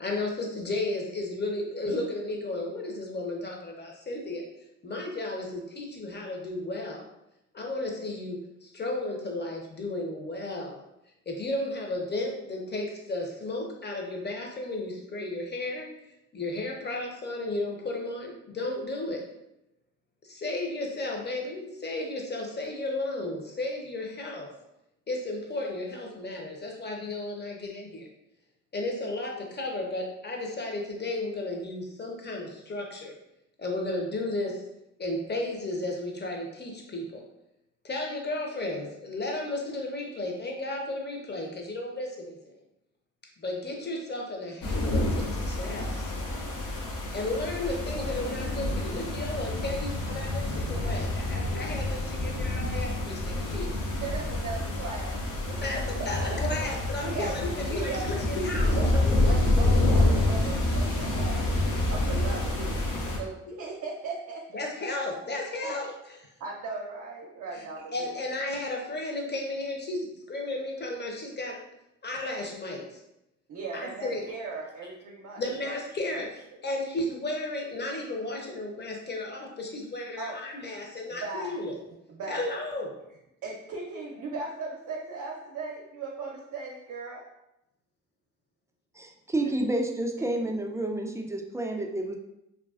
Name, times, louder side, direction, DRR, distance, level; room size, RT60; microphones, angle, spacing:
voice 1, 0.0-4.4 4.8-7.1 7.5-10.8 11.3-15.9 16.3-19.2 20.2-24.5 25.1-28.1 28.7-33.1 33.6-34.6 35.0-37.2 37.8-42.6 43.4-46.1 47.1-53.7 55.6-59.9 63.5-63.6 64.5-65.9 67.6-67.7 67.9-71.6 72.0-73.0 73.7-74.2 75.4-76.3 76.6-81.8 82.3-82.9, left 2 dB, 30° left, 0 dB, 0.7 m, -34 dB
sound 1, 44.6-63.2, left 1 dB, 75° left, 0.6 m, -28 dB
voice 2, 54.0-55.2 55.4-56.7 57.0-58.2 58.5-61.5 61.9-62.8 63.1-64.6 65.6-65.7 66.4-68.1 73.5-75.7 76.1-76.6 80.2-80.4 81.1-81.6 82.1-82.5 83.4-87.2 90.2-90.5, right 3 dB, 60° right, -2 dB, 0.5 m, -38 dB
voice 3, 88.9-92.1, right 1 dB, 10° right, 3 dB, 0.3 m, -30 dB
2.4 x 2.2 x 2.3 m, 0.86 s
supercardioid pair, 45°, 33 cm